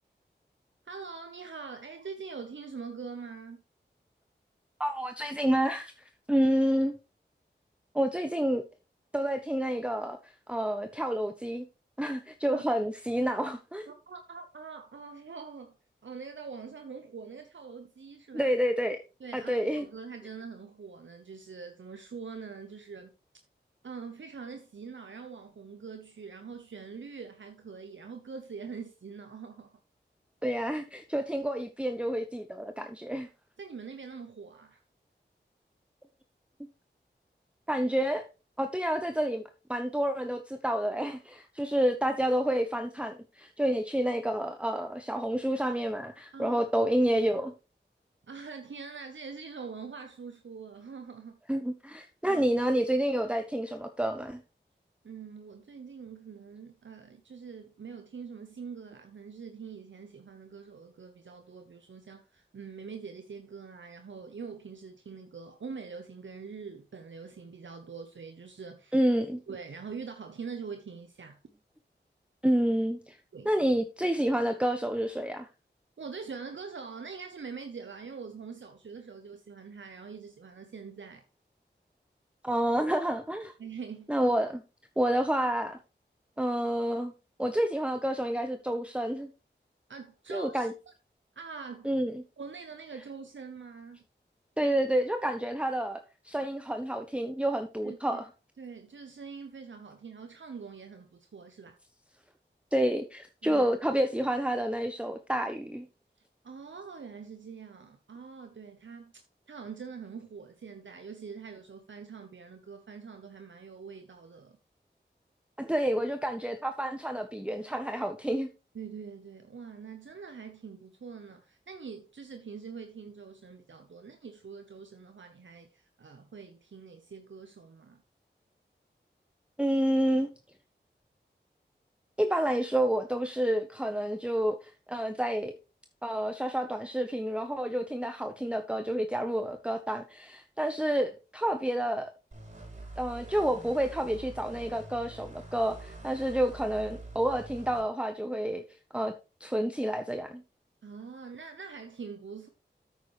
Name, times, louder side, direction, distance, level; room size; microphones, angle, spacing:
voice 1, 0.8-3.6 12.5-12.8 13.9-15.8 16.0-18.5 19.2-23.1 23.8-29.8 33.6-34.8 46.3-46.6 48.3-51.4 52.3-52.4 55.0-69.0 69.5-71.4 73.3-73.5 76.0-81.3 83.6-84.1 89.9-90.7 91.3-91.9 92.4-94.0 97.8-98.2 98.6-101.8 103.4-103.6 106.4-114.6 118.7-128.0 150.8-152.5, right 5 dB, 80° right, 0.9 m, -44 dB
voice 2, 4.8-5.9 6.3-6.9 7.9-8.6 9.1-10.2 10.5-11.7 12.0-13.9 18.3-19.0 19.3-19.8 30.4-33.3 37.7-38.2 38.6-39.4 39.7-47.5 51.5-54.4 68.9-69.4 72.4-73.2 73.4-75.5 82.4-83.5 84.1-84.6 85.0-85.8 86.4-87.1 87.4-89.3 90.3-90.7 91.8-92.2 94.6-98.3 102.7-105.9 115.6-118.5 129.6-130.3 132.2-135.6 136.0-142.1 143.0-148.6 148.9-149.1 149.4-150.4, right 1 dB, 5° right, 0.9 m, -29 dB
sound 1, 142.3-147.8, right 2 dB, 40° right, 4.5 m, -46 dB
9.0 x 8.1 x 3.2 m
cardioid pair, 40°, 19 cm